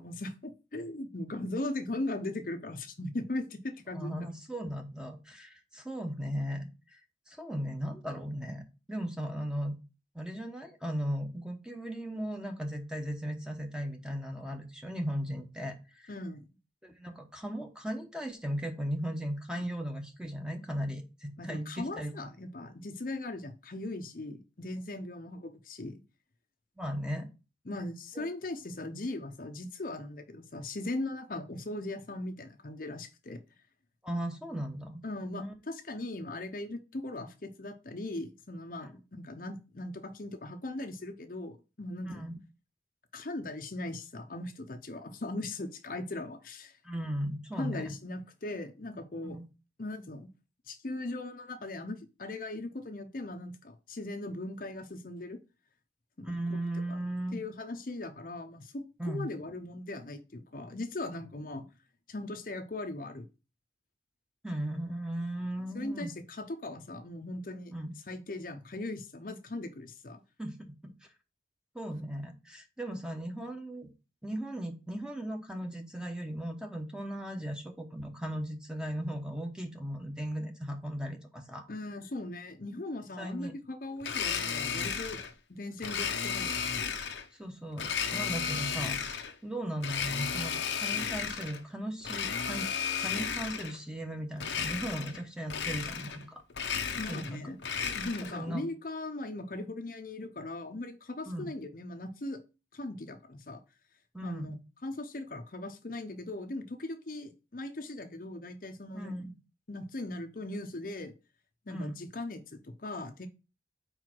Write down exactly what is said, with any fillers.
もうさ、もう画像でガンガン出てくるからさ、やめてって感じになああ、る。そうなんだ。そうね。そうね。なんだろうね。でもさ、あの、あれじゃないあの、ゴキブリもなんか絶対絶滅させたいみたいなのがあるでしょ日本人って。うん。それでなんか蚊も、蚊に対しても結構日本人寛容度が低いじゃないかなり。絶まあでも対一匹たり。蚊はさ、やっぱ実害があるじゃん。かゆいし、伝染病も運ぶし。まあね。まあ、それに対してさ、G はさ、実はなんだけどさ、自然の中のお掃除屋さんみたいな感じらしくて、ああ、そうなんだ。うん、まあ、うん、確かに、まあ、あれがいるところは不潔だったり、そのまあ、なんかなん、なんとか菌とか運んだりするけど、まあ、なんつうの、うん。噛んだりしないしさ、あの人たちは、あの人たちか、あいつらは、うん、そう噛んだりね。しなくて、なんかうん、こう、まあ、なんつうの、地球上の中であの、あれがいることによって、まあ、なんつうか、自然の分解が進んでる。そうーのゴミとかっていん、う話だから、まあ、そこまでうん、悪者ではないっていうか、実はなんかまあ、ちゃんとした役割はある。うーそれに対しん、て蚊とかはさ、もう本当にうん。最低じゃん。かゆいしさ、まず噛んでくるしさ。そうね。でもさ、日本、日本に、日本の蚊の実害よりも、多分東南アジア諸国の蚊の実害の方が大きいと思うの。デング熱運んだりとかさ。うん、そうね。日本はさ、あんだ実際に、け蚊が多いんだからさ、割と伝染病少ないよね。そうそう、なんだけどさ、どうなんだろうね。その蚊に対する、蚊のし、蚊に、蚊に関する シーエム みたいなのさ、日本はめちゃくちゃやってるじゃん、なんか。とにかく。まあね。でもさ、アメだからなん、リカ、まあ今カリフォルニアにいるから、あんまり蚊がうん、少ないんだよね。まあ夏、寒気だからさ、うん、あの、乾燥してるから蚊が少ないんだけど、でも時々、毎年だけど、大体その、うん、夏になるとニュースで、なんかうん。自家熱とか、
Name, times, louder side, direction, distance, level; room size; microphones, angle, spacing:
voice 1, 0.0-4.3 16.1-16.5 21.4-26.0 27.7-33.4 35.0-42.2 43.1-46.8 47.6-49.4 49.8-50.3 50.7-55.4 56.2-56.3 56.9-57.0 57.3-61.7 62.1-63.3 65.7-67.7 68.1-70.2 81.7-85.2 85.5-86.8 96.9-97.6 97.9-102.4 102.7-103.6 104.2-104.5 104.8-109.1 109.7-111.1 111.7-113.3, left 2 dB, 50° left, 0.7 m, -39 dB
voice 2, 3.9-7.0 7.3-9.8 10.1-16.1 16.8-22.1 26.8-27.3 28.1-28.3 34.0-35.0 35.3-35.5 35.9-36.1 38.8-38.9 42.0-42.4 46.8-47.9 49.2-49.5 56.2-57.4 59.0-59.3 64.4-66.1 67.7-67.9 70.4-70.5 70.8-70.9 71.7-73.9 74.2-81.7 83.2-83.5 87.3-89.1 89.4-92.7 93.0-96.4 97.1-97.6 98.2-98.6 101.3-101.5 104.1-104.6 108.9-109.3 111.7-112.0, equal, 5° right, 1.0 m, -37 dB
Domestic sounds home sounds, 84.0-85.3 85.8-87.3 87.8-89.3 89.8-91.6 92.0-93.8 94.4-95.2 95.5-96.2 96.5-98.4, left 7 dB, 85° left, 0.9 m, -34 dB
4.7 x 4.7 x 6.0 m
head